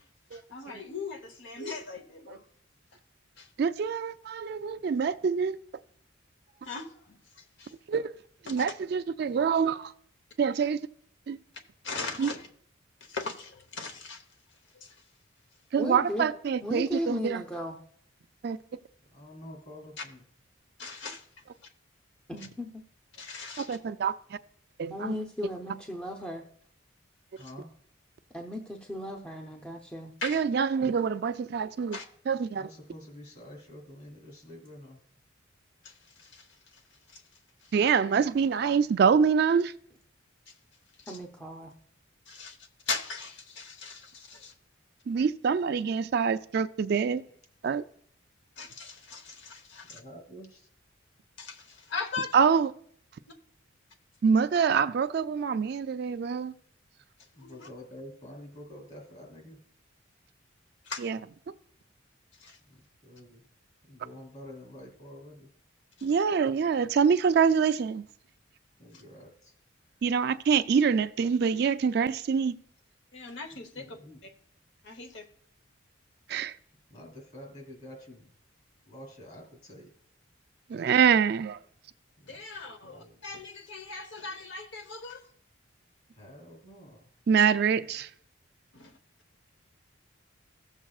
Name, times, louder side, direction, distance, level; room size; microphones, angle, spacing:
voice 1, 0.3-2.4 3.4-3.5 6.6-7.7 8.5-8.7 11.8-12.5 13.0-14.2 14.7-15.0 20.0-20.1 20.8-21.7 22.4-22.5 23.1-23.8 27.4-27.5 30.2-30.4 31.9-32.1 35.8-36.8 37.1-37.2 37.6-37.7 40.5-40.6 41.0-41.2 42.3-42.6 42.9-44.5 48.6-50.0 51.4-52.5 53.3-53.4 57.3-57.7 60.8-61.1 62.3-62.6 66.0-66.1 68.9-69.0 73.1-74.3 74.8-75.2 76.3-76.4 82.3-85.3 88.7-89.0, left 4 dB, 60° left, 0.9 m, -40 dB
voice 2, 3.6-5.6 7.9-8.1 8.5-9.9 10.4-10.8 11.3-11.4 12.2-12.3 15.7-17.4 18.4-18.6 23.6-24.4 24.8-25.1 30.2-32.0 32.3-32.7 37.7-39.7 45.1-47.2 47.6-47.8 52.3-52.7 54.2-56.5 61.0-61.2 66.0-68.1 70.0-72.6 76.3-76.5 80.7-81.6 87.3-88.1, right 6 dB, 50° right, 0.3 m, -25 dB
voice 3, 15.8-16.3 16.6-17.8 22.3-22.7 24.9-26.4 28.3-30.1 41.1-41.7, left 1 dB, 5° left, 0.6 m, -36 dB
voice 4, 19.0-20.2 27.3-27.7 32.6-35.0 44.3-44.4 49.9-50.7 57.4-59.6 62.7-63.5 63.9-65.5 68.8-69.5 73.8-74.2 76.9-78.3 78.9-79.9 82.2-82.5 82.8-83.3 86.1-87.1, left 1 dB, 35° left, 2.6 m, -48 dB
15.5 x 7.2 x 2.4 m
head